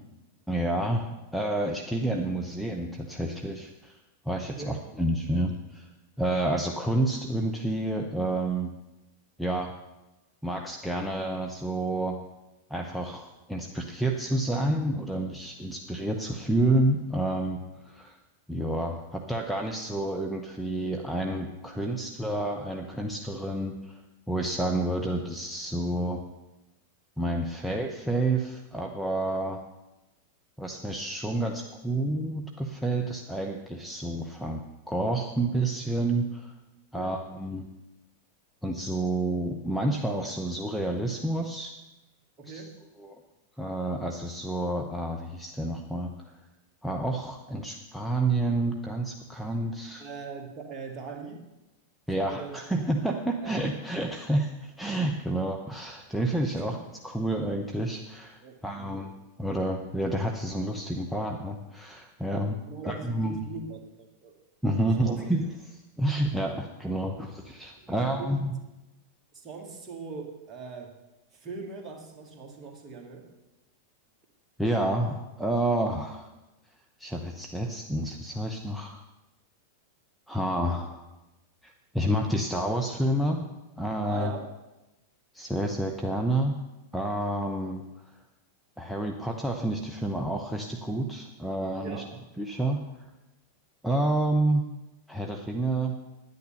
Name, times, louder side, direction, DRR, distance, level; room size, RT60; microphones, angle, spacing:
voice 1, 0.5-4.0 4.2-5.9 6.2-8.7 9.4-9.8 10.4-12.2 12.7-17.6 17.9-18.1 18.5-24.0 24.3-26.2 27.2-29.6 30.6-36.5 36.9-37.7 38.6-41.7 42.5-42.6 43.0-43.1 43.6-46.1 46.8-50.0 52.1-56.8 57.0-59.1 59.4-62.6 62.8-63.4 64.6-65.4 65.7-68.5 74.6-76.3 77.0-79.0 80.3-81.0 81.6-83.5 83.8-84.3 85.3-86.6 86.9-87.8 88.8-92.0 92.4-92.8 93.8-94.7 95.1-95.9, right 1 dB, ahead, 2 dB, 0.9 m, -29 dB
voice 2, 42.4-42.7 50.0-51.4 52.1-52.6 53.4-53.7 56.5-56.7 58.4-59.1 62.7-64.4 64.8-65.3 66.4-66.6 67.8-68.4 69.3-71.0 71.3-73.3 84.1-84.4 91.8-92.0, right 4 dB, 30° right, 1 dB, 2.2 m, -41 dB
10.0 x 9.5 x 6.5 m, 1.0 s
figure-of-eight pair, 90°, 0 cm